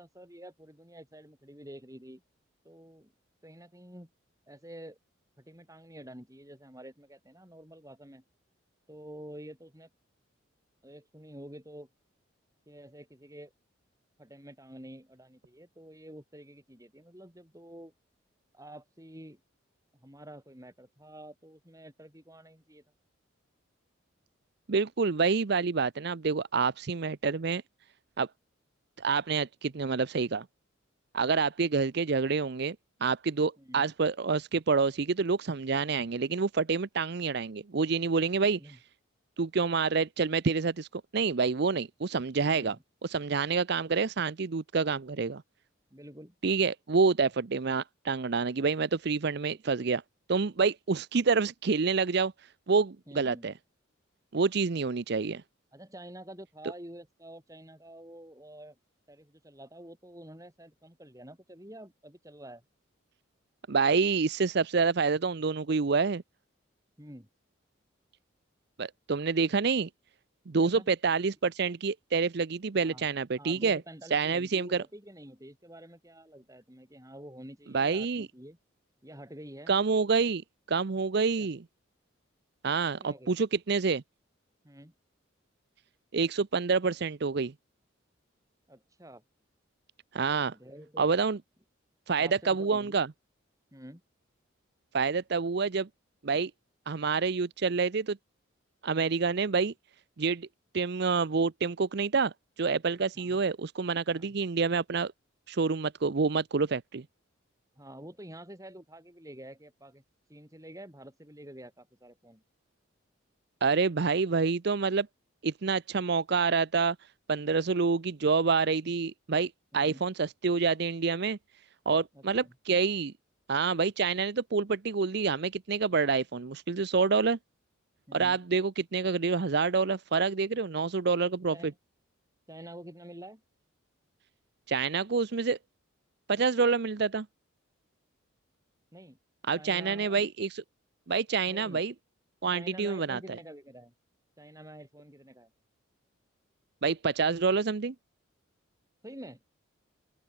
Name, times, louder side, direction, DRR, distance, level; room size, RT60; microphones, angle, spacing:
voice 1, 0.0-2.2 2.6-3.1 3.4-4.1 4.5-5.0 5.4-8.2 8.9-9.9 10.8-11.9 12.7-13.5 14.2-17.9 18.5-19.4 19.9-22.8 33.6-33.9 38.5-38.8 42.5-42.8 45.9-46.3 53.1-53.5 55.7-58.8 59.1-62.6 67.0-67.3 70.6-70.9 72.8-73.1 73.4-78.6 79.0-79.7 81.4-81.5 83.0-83.3 84.6-84.9 88.7-89.2 90.4-91.1 92.2-93.0 93.7-94.0 103.1-103.4 104.1-104.4 107.8-110.0 110.3-112.4 119.7-120.0 122.1-122.5 128.1-128.4 131.5-131.8 132.5-133.4 138.9-139.2 139.5-140.2 141.4-141.8 142.5-143.9 144.4-145.5 149.0-149.4, right 1 dB, 15° right, 5.6 m, -48 dB
voice 2, 24.7-27.6 28.2-28.3 29.0-30.4 31.1-32.8 33.0-38.8 39.4-40.9 41.1-42.8 43.0-45.4 46.4-50.0 50.3-53.5 54.3-55.4 63.7-66.2 68.8-69.9 70.5-73.8 74.1-74.8 77.7-78.3 79.7-80.4 80.7-81.6 82.6-84.0 86.1-87.5 90.1-90.6 91.0-91.4 92.1-93.1 94.9-95.9 96.2-96.5 96.9-98.2 98.8-99.7 100.2-100.5 100.7-105.1 105.5-107.0 113.6-115.1 115.4-117.0 117.3-121.4 121.9-123.1 123.5-127.4 128.1-131.7 134.7-135.6 136.3-137.3 139.5-140.6 141.1-141.9 142.4-143.2 146.8-147.9, right 5 dB, 55° right, 0.6 m, -27 dB
open air
head